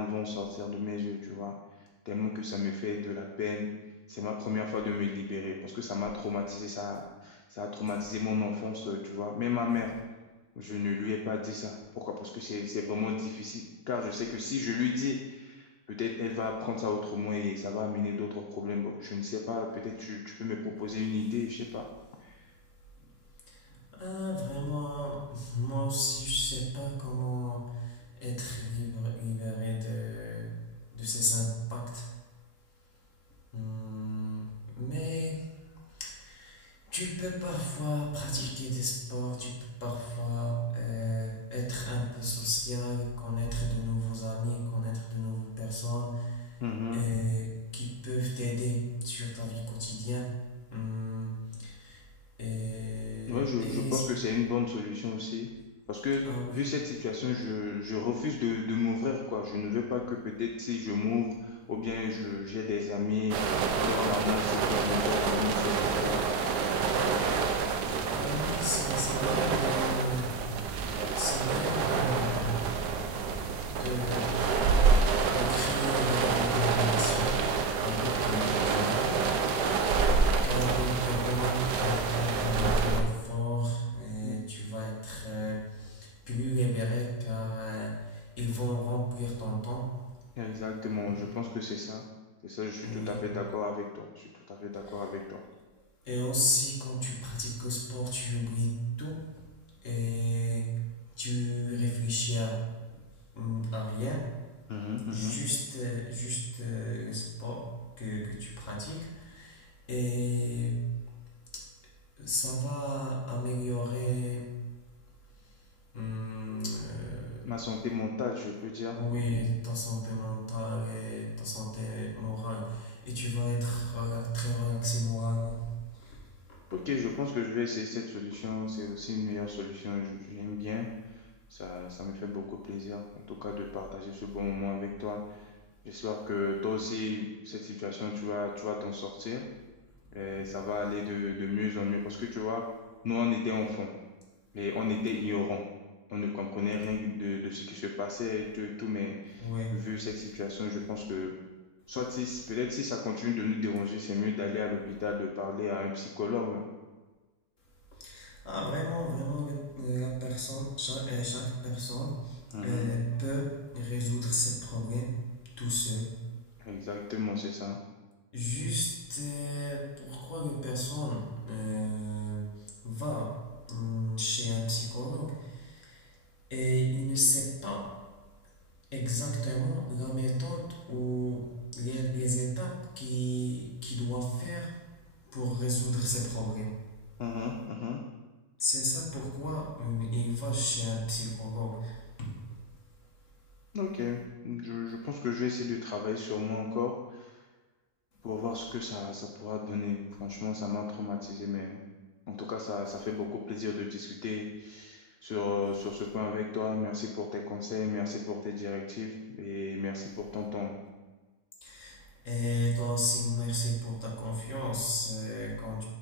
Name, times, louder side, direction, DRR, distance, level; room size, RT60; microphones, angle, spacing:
voice 1, 0.0-1.6 2.1-3.7 4.1-9.9 10.6-21.9 22.2-22.4 46.6-47.0 53.3-55.5 55.9-66.2 78.0-78.4 84.2-84.4 90.4-92.0 92.4-95.4 104.7-105.4 117.4-119.0 126.7-135.5 135.8-139.4 140.1-142.7 143.0-143.9 144.5-145.6 146.1-151.3 151.9-156.6 162.5-162.9 166.6-167.8 187.2-188.0 193.7-197.3 198.2-201.8 202.3-210.7, left 5 dB, 70° left, 2 dB, 0.5 m, -34 dB
voice 2, 23.5-30.6 30.9-32.1 33.5-46.6 46.9-50.4 50.7-52.0 52.4-54.0 56.2-56.5 68.1-72.9 73.8-74.4 74.9-77.4 77.8-80.2 80.4-90.0 91.1-91.4 92.8-93.3 94.9-95.1 96.0-99.4 99.7-100.8 101.1-102.7 103.3-104.4 105.1-111.0 111.5-111.7 112.2-114.5 115.4-115.5 115.9-117.5 118.9-126.2 126.5-126.6 140.0-140.1 149.4-149.8 157.9-165.2 165.6-166.2 168.3-176.1 176.5-178.0 178.9-184.8 185.2-186.8 188.6-192.4 211.6-215.8, left 1 dB, 50° left, -3 dB, 1.8 m, -33 dB
sound 1, 63.3-83.0, right 5 dB, 80° right, 1.3 m, -28 dB
7.0 x 4.3 x 5.1 m, 1.2 s
omnidirectional pair, 1.8 m